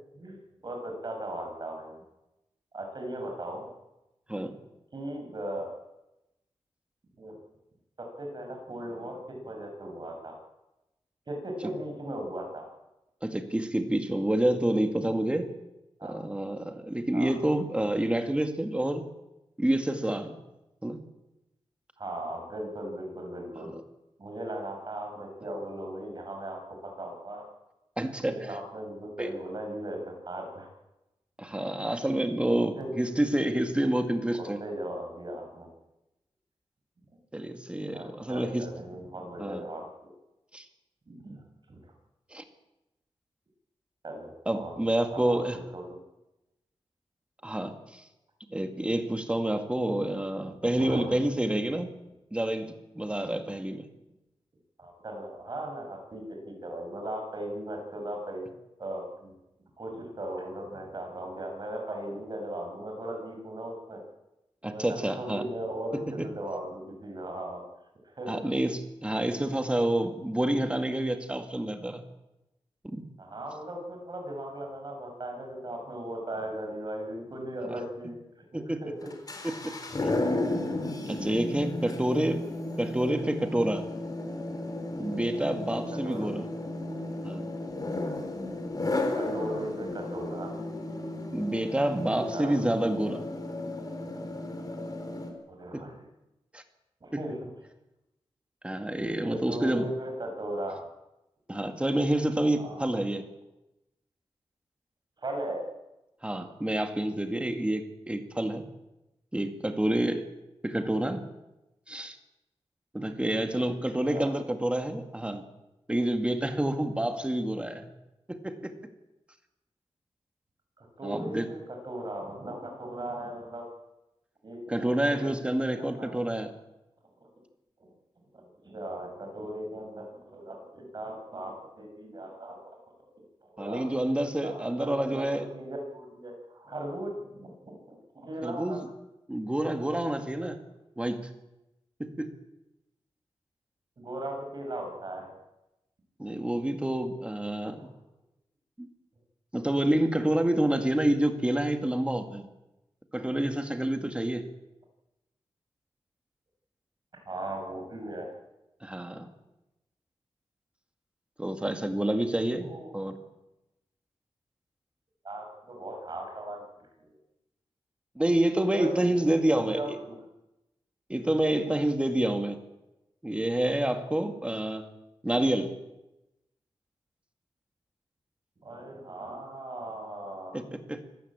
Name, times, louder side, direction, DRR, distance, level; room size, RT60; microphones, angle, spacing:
voice 1, 0.1-1.9 2.7-3.7 4.9-5.7 7.2-7.4 8.0-10.4 11.3-12.6 16.0-16.3 17.1-17.3 22.0-23.8 24.2-27.5 28.2-30.7 32.8-32.9 33.7-33.9 34.3-35.7 37.9-39.9 41.1-41.4 41.7-41.8 44.0-44.8 45.1-46.0 50.4-51.2 54.8-58.5 58.8-59.3 59.8-64.0 64.6-67.6 68.0-68.3 73.2-79.1 85.7-85.8 86.0-86.4 89.1-90.5 91.9-92.6 95.5-96.0 97.0-97.4 99.1-100.8 102.4-102.8 105.2-105.6 114.1-114.3 120.8-121.6 121.8-123.7 124.4-125.3 125.7-126.2 127.2-127.3 127.8-127.9 128.3-132.6 133.4-133.9 134.3-135.3 135.5-138.8 144.0-145.3 157.3-158.3 162.6-163.1 165.2-166.6 167.0-167.2 168.7-170.2 178.6-180.5, right 1 dB, 45° right, 3 dB, 6.6 m, -38 dB
voice 2, 13.2-15.5 16.0-19.0 19.6-20.4 20.8-21.0 28.0-28.4 29.2-29.3 31.4-34.6 37.3-38.6 39.4-39.6 40.5-40.6 42.3-42.4 44.5-45.6 47.4-48.0 48.5-51.9 52.3-53.9 64.6-65.4 66.2-66.3 68.3-72.0 72.8-73.0 78.5-78.8 79.4-79.7 81.1-82.4 82.8-83.9 85.0-86.5 87.2-87.5 91.3-93.3 95.7-95.8 96.5-96.6 98.6-99.9 101.5-103.3 106.2-108.7 109.3-110.3 110.6-111.2 111.9-112.2 112.9-115.4 115.9-117.9 118.3-118.7 121.0-121.5 124.7-126.5 133.6-135.4 138.4-138.9 139.3-140.6 141.0-141.2 142.0-142.3 146.2-147.9 148.8-148.9 149.5-152.5 153.1-154.5 158.8-159.3 161.4-162.7 162.9-163.2 168.2-170.0 171.1-172.6 173.2-174.9 175.2-175.8 180.5-181.0, right 1 dB, 10° right, 5 dB, 2.1 m, -28 dB
sound 1, 79.0-95.3, left 2 dB, 40° left, 4.0 m, -34 dB
25.5 x 15.0 x 8.8 m, 0.95 s
wide cardioid pair, 140°, 10 cm